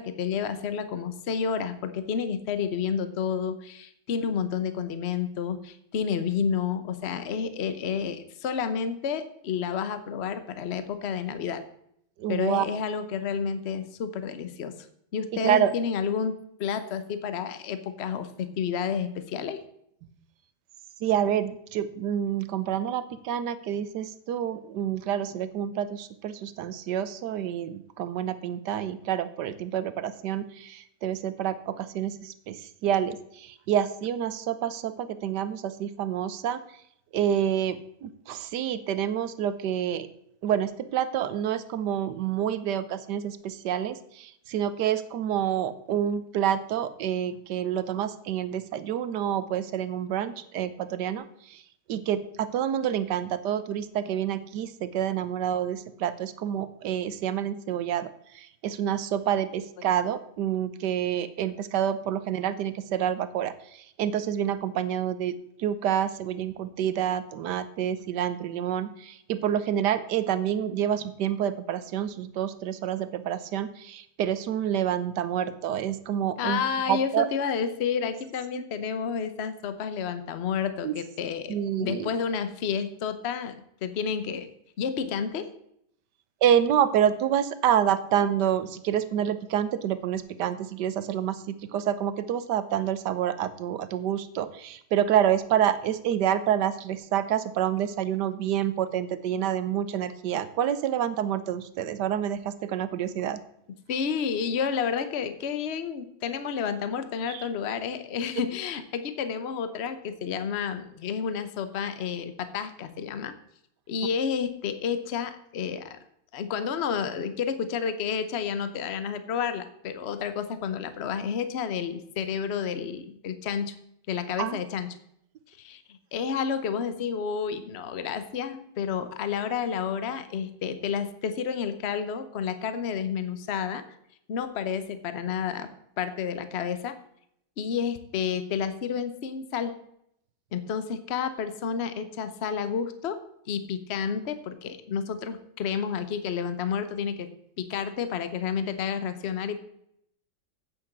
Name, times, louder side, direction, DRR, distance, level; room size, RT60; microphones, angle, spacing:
voice 1, 0.0-11.6 12.3-14.7 15.1-19.6 76.4-84.5 84.8-85.5 103.9-113.3 113.9-116.0 116.3-123.7 124.1-124.9 125.6-133.8 134.3-135.7 136.0-136.9 137.6-139.7 140.5-143.2 143.5-147.3 147.6-149.6, left 7 dB, 45° left, 11 dB, 0.9 m, -30 dB
voice 2, 12.2-12.6 15.4-15.7 21.0-36.6 37.1-40.1 40.4-51.6 51.9-65.3 65.6-76.6 76.9-77.3 78.5-78.6 80.8-81.0 81.5-82.1 86.4-103.4 107.3-107.5 124.4-124.6, right 10 dB, 70° right, 13 dB, 1.3 m, -28 dB
8.4 x 7.8 x 7.3 m, 0.73 s
omnidirectional pair, 2.0 m